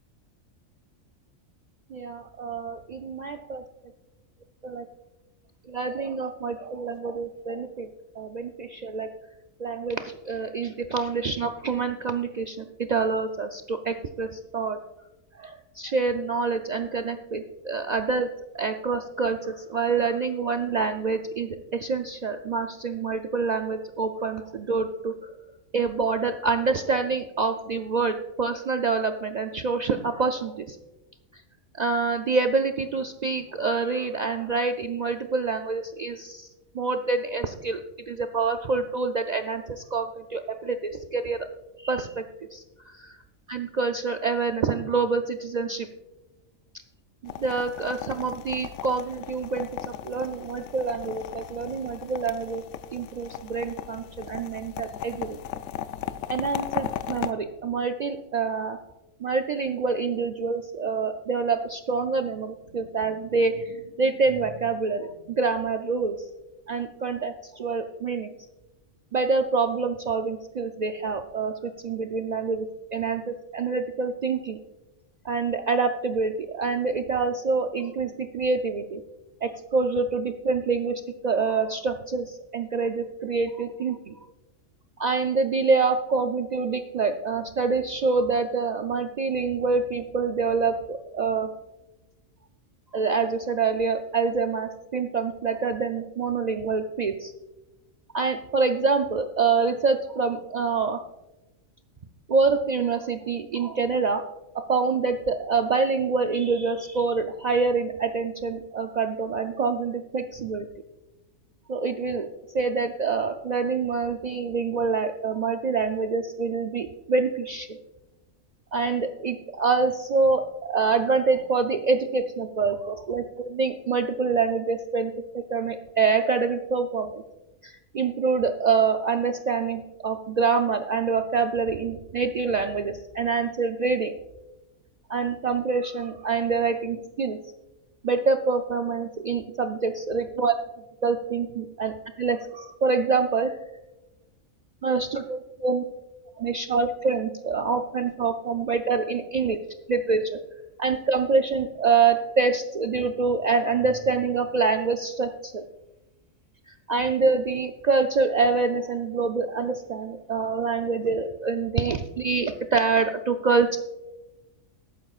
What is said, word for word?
Yeah, uh, in my perspective, like learning of multiple languages benefit uh, beneficial. Like language uh, is the foundation of human communication. It allows us to express thought, share knowledge, and connect with uh, others across cultures. While learning one language is essential, mastering multiple languages opens the door to a broader understanding of the world, personal development, and social opportunities. Uh, the ability to speak, uh, read, and write in multiple languages is more than a skill. It is a powerful tool that enhances cognitive abilities, career perspectives, and cultural awareness and global citizenship. The, uh, some of the cognitive benefits of learning multiple languages, like learning multiple languages improves brain function and mental agility, enhances memory. A multi, uh, multilingual individuals uh, develop stronger memory skills as they retain vocabulary, grammar rules, and contextual meanings. Better problem solving skills they have, uh, switching between languages enhances analytical thinking and adaptability, and it also increases the creativity. Exposure to different linguistic uh, structures encourages creative thinking and the delay of cognitive decline. Uh, studies show that uh, multilingual people develop, uh, as you said earlier, Alzheimer's symptoms later than monolingual peers. And for example, uh, research from uh, Warwick University in Canada uh, found that uh, bilingual individuals scored higher in attention uh, control and cognitive flexibility. So it will say that uh, learning multilingual la- uh, multi languages will be beneficial, and it also uh, advantage for the educational purpose. Like learning multiple languages benefits academic, academic performance, improved uh, understanding of grammar and vocabulary in native languages, enhanced reading and comprehension and writing skills, better performance in subjects requiring critical thinking and analysis. For example, uh, students in in short films uh, often perform better in English literature and comprehension uh, tests due to an understanding of language structure and uh, the cultural awareness and global understanding uh, language uh, in deeply tied to culture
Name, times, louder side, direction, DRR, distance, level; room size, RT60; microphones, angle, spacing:
voice 1, 1.9-3.6 4.6-4.9 5.7-7.9 8.2-9.1 9.6-14.8 15.3-18.3 18.5-25.3 25.7-30.8 31.7-36.5 36.7-37.8 38.1-41.4 41.8-42.2 42.5-43.1 43.5-45.9 47.2-52.6 52.9-55.4 56.3-58.8 59.2-66.2 66.7-68.3 69.1-72.7 72.9-74.6 75.3-79.0 79.4-84.1 85.0-91.5 92.9-97.3 98.1-101.0 102.3-104.2 104.5-110.7 111.7-112.3 112.5-117.8 118.7-123.2 123.6-127.2 127.6-134.1 135.1-137.4 138.0-140.5 141.0-141.9 142.2-143.6 144.8-145.8 146.4-149.6 149.9-150.4 150.8-155.6 156.7-162.0 162.2-163.8, right 4 dB, 85° right, 6 dB, 0.3 m, -26 dB
sound 1, 47.3-57.3, left 11 dB, 70° left, 0.8 m, -36 dB
18.5 x 9.1 x 2.4 m, 1.0 s
omnidirectional pair, 1.4 m